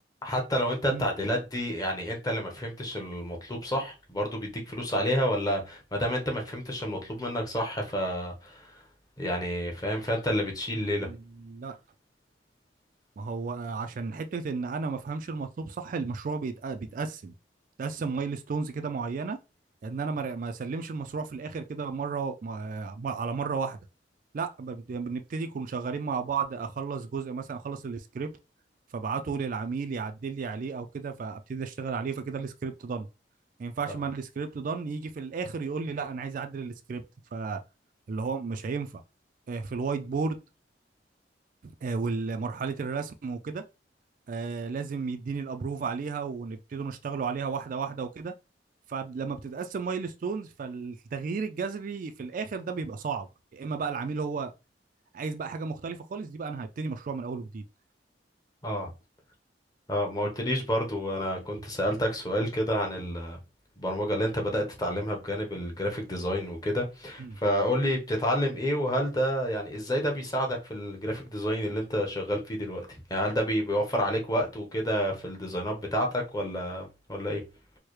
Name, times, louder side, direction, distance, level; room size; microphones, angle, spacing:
voice 1, 0.2-8.7 9.2-11.1 58.6-58.9 59.9-63.4 63.8-77.4, equal, 20° left, 0.9 m, -29 dB
voice 2, 11.0-11.8 13.2-17.3 17.8-19.4 19.8-23.8 24.3-28.3 28.9-33.1 33.6-37.0 37.3-37.6 38.1-39.0 39.5-40.4 41.6-43.6 44.3-48.3 48.9-54.5 55.1-57.6 67.2-67.4, right 5 dB, 50° right, 0.3 m, -33 dB
4.6 x 2.1 x 3.1 m
head